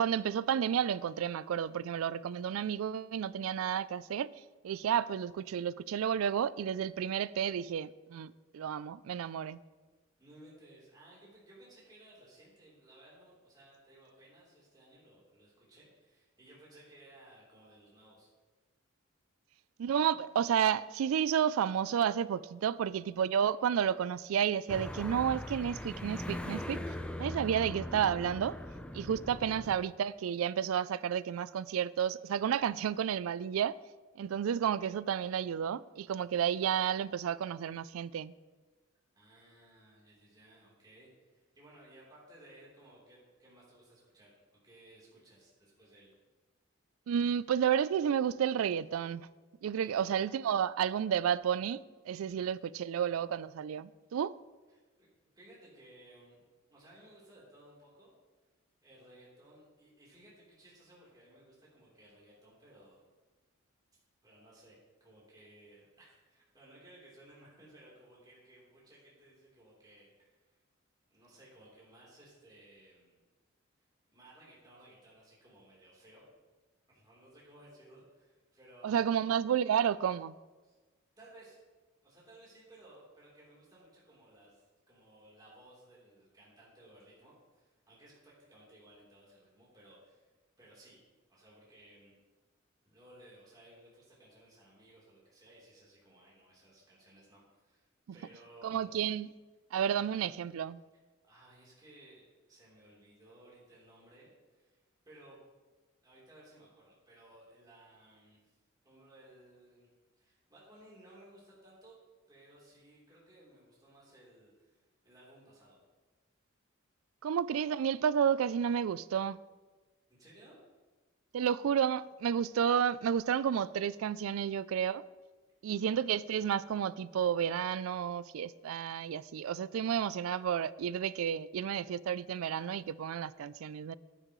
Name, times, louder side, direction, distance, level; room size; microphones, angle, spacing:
voice 1, 0.0-4.3 4.6-9.6 19.8-26.8 27.2-28.6 28.9-33.8 34.2-38.3 47.1-49.3 49.6-54.4 78.8-80.4 98.6-99.3 99.7-100.8 117.2-119.4 121.3-125.0 125.6-133.9, right 8 dB, 90° right, 0.3 m, -31 dB
voice 2, 10.2-18.3 39.1-46.1 49.8-50.2 54.7-56.4 56.7-58.1 58.8-63.0 64.2-70.4 71.1-73.2 74.1-76.3 76.9-79.1 80.6-80.8 81.2-81.6 82.0-90.2 90.6-91.0 91.3-92.2 92.8-97.8 98.1-98.9 101.2-105.4 106.0-108.5 108.8-109.9 110.2-112.0 112.3-115.8 120.1-120.5, right 1 dB, 20° right, 3.5 m, -59 dB
sound 1, 24.7-29.8, left 1 dB, 5° left, 0.5 m, -40 dB
10.5 x 10.0 x 3.1 m
head